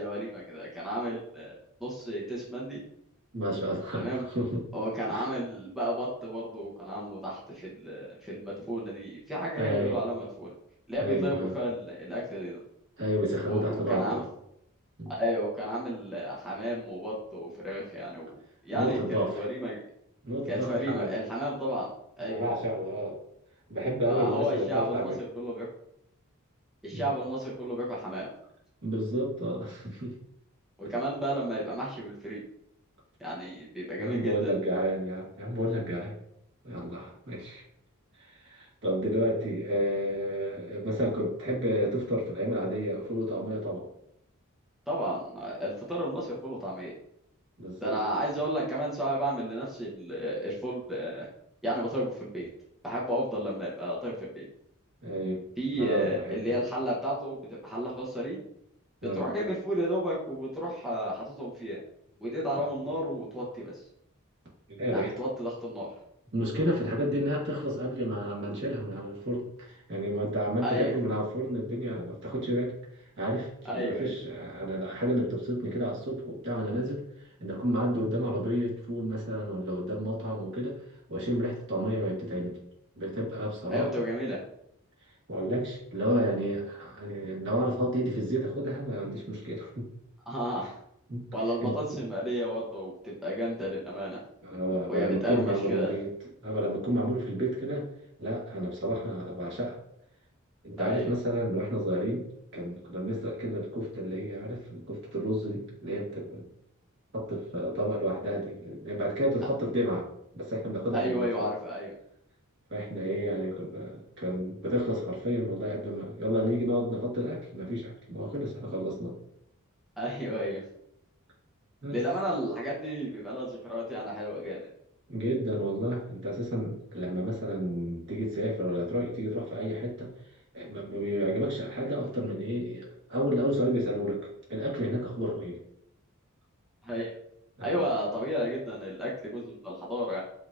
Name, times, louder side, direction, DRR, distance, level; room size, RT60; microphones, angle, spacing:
voice 1, 0.0-2.8 3.9-4.2 4.7-10.5 10.9-12.6 13.4-14.2 15.2-18.4 18.6-19.8 20.5-21.9 22.2-22.4 24.1-25.7 26.8-28.3 30.8-32.4 33.2-34.5 44.9-46.9 47.8-51.3 51.6-52.5 52.8-54.5 55.6-58.4 59.2-61.8 62.2-63.8 64.9-65.9 70.6-71.0 73.6-74.1 83.7-84.4 90.3-90.7 91.3-94.2 94.9-95.9 100.8-101.1 110.9-111.9 120.0-120.6 121.9-124.7 136.8-137.1 137.6-140.2, equal, ahead, -7 dB, 0.8 m, -32 dB
voice 2, 3.3-4.6 5.1-5.3 9.6-10.0 11.0-11.5 13.0-14.3 15.0-15.1 18.7-19.5 20.2-21.1 22.3-23.2 23.7-25.2 26.9-27.1 28.8-30.1 30.8-30.9 34.0-36.1 36.6-37.6 38.2-43.9 47.6-48.0 55.0-55.4 55.8-56.6 59.0-59.2 62.5-62.9 64.7-65.1 66.3-80.8 81.1-82.6 82.9-83.9 85.3-89.9 91.1-91.2 91.6-91.7 94.4-96.1 96.4-97.9 98.2-99.8 100.6-102.3 102.5-106.5 107.1-110.1 110.3-111.5 112.7-119.1 121.8-122.0 125.1-130.1 130.5-135.6 137.6-137.9, equal, 55° right, -4 dB, 1.4 m, -31 dB
4.8 x 2.7 x 2.4 m, 0.75 s
head